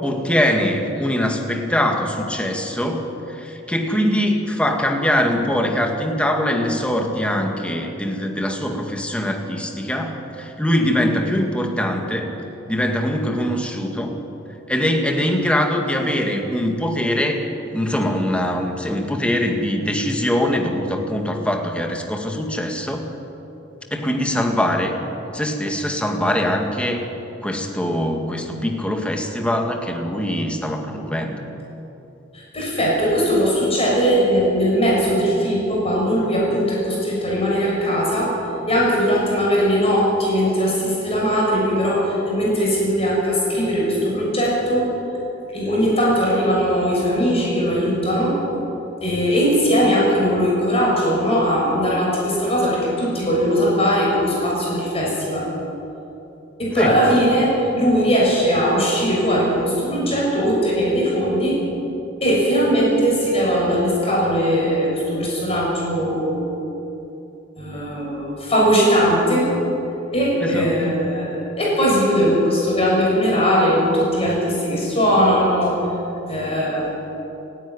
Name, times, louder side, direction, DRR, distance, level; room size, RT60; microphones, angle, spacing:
voice 1, 0.0-12.3 12.7-14.2 14.7-17.5 17.7-23.0 23.9-25.0 25.3-27.1 27.4-31.4 56.8-57.0 70.4-70.8, equal, 5° left, 2 dB, 2.1 m, -22 dB
voice 2, 32.3-38.3 38.7-44.9 45.5-48.3 49.0-55.5 56.6-61.6 62.2-66.5 67.6-69.5 70.1-75.8 76.3-76.9, equal, 30° left, -4 dB, 6.9 m, -19 dB
29.5 x 10.5 x 10.0 m, 3.0 s
head